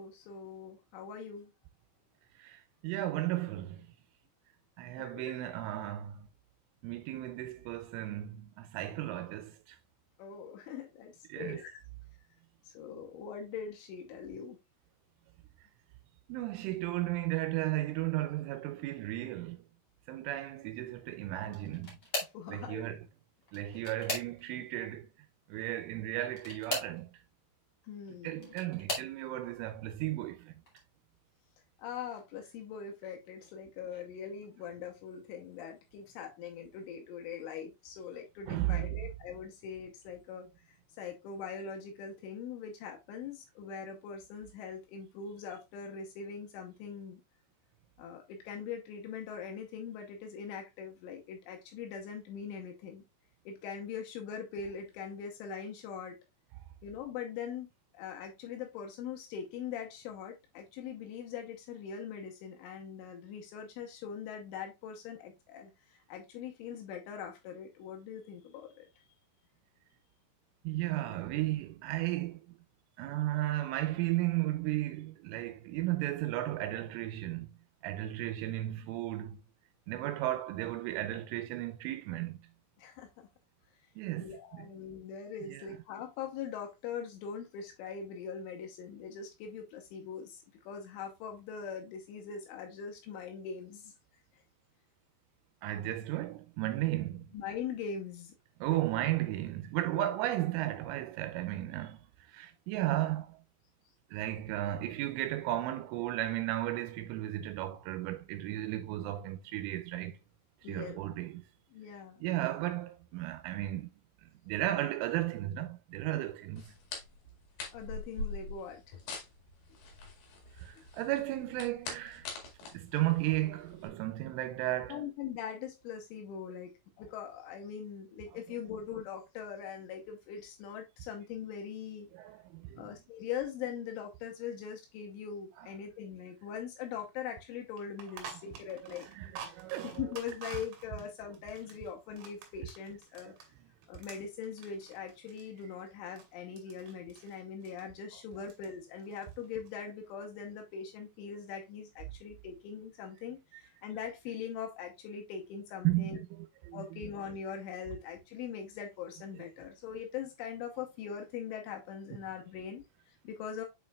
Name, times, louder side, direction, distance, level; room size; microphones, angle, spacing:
voice 1, 0.0-1.5 5.0-5.3 10.2-11.8 12.7-14.6 22.3-22.8 24.7-24.9 27.9-28.5 31.8-47.2 48.0-53.0 53.5-56.2 56.8-57.7 57.9-68.9 71.1-71.2 82.8-83.3 84.2-93.9 97.3-98.3 98.7-98.9 99.9-100.1 110.6-111.0 111.7-112.2 117.7-119.0 124.9-132.1 132.8-139.1 139.8-143.4 143.9-156.2 156.7-163.7, left 7 dB, 80° left, 3.3 m, -42 dB
voice 2, 2.4-3.9 4.8-6.3 6.8-9.8 11.3-11.6 16.3-19.6 20.1-22.0 22.5-23.0 23.5-25.1 25.5-27.1 28.2-30.5 38.5-38.9 70.6-72.4 73.0-77.5 77.8-79.4 79.9-82.4 84.0-84.7 85.5-85.7 95.6-97.3 98.6-102.0 102.3-103.4 104.1-110.2 110.6-111.4 112.2-113.9 114.5-116.7 120.6-122.3 122.7-125.0 132.1-133.0 135.6-135.7 139.1-140.0 143.2-143.3 155.8-157.0, right 15 dB, 85° right, 3.1 m, -34 dB
sound 1, 21.4-22.5 23.4-24.7 26.3-27.0 28.1-29.1 29.9-30.2 30.7-30.8 32.1-32.2, left 1 dB, 35° left, 1.7 m, -38 dB
sound 2, 116.6-123.9, left 3 dB, 60° left, 3.7 m, -44 dB
sound 3, 137.0-137.1 137.3-137.4 137.8-143.5 143.8-146.3 146.6-147.4 147.6-147.8 148.3-148.7 149.0-149.7, right 7 dB, 65° right, 3.1 m, -49 dB
7.4 x 5.5 x 2.3 m
omnidirectional pair, 5.6 m